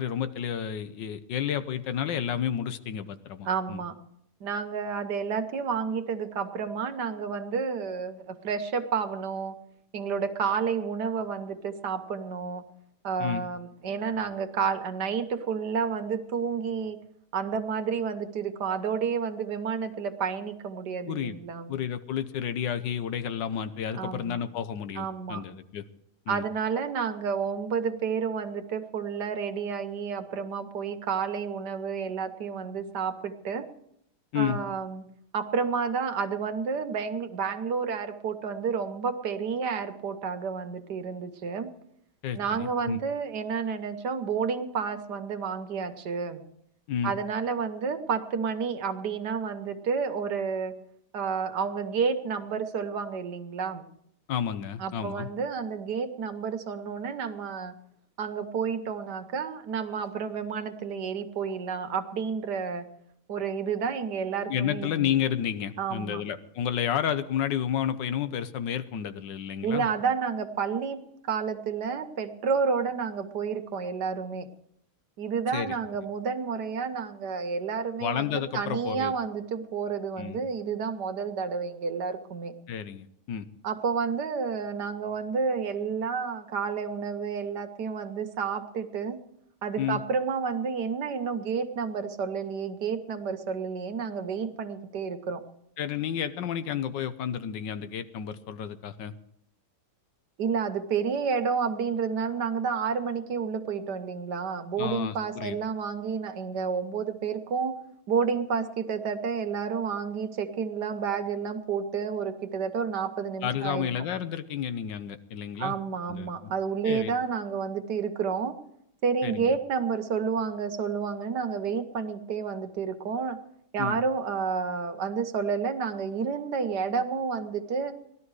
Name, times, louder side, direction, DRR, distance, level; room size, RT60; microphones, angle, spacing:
voice 1, 0.0-3.8 13.2-13.5 21.1-21.4 21.7-25.8 26.3-26.4 34.3-34.6 42.2-43.0 46.9-47.1 54.3-55.3 64.5-69.9 75.5-75.7 78.0-79.1 80.2-80.4 82.7-83.5 89.8-90.0 95.8-99.1 104.8-105.6 113.4-115.8 116.1-116.3 116.8-117.1 119.2-119.5 123.8-124.0, left 9 dB, 90° left, 11 dB, 1.5 m, -31 dB
voice 2, 3.4-3.9 4.4-9.5 9.9-12.6 13.0-17.0 17.3-21.7 23.9-24.4 24.9-25.4 26.3-33.7 34.3-35.0 35.3-41.7 42.3-46.4 47.0-50.7 51.1-53.8 54.8-57.7 58.2-62.9 63.3-65.1 65.8-66.2 69.6-71.0 71.3-74.5 75.2-82.5 83.6-89.2 89.6-95.4 100.4-107.8 108.1-113.9 115.6-118.6 119.0-123.4 123.7-128.0, right 6 dB, 70° right, 8 dB, 1.7 m, -30 dB
19.0 x 12.5 x 4.8 m, 0.74 s
omnidirectional pair, 1.9 m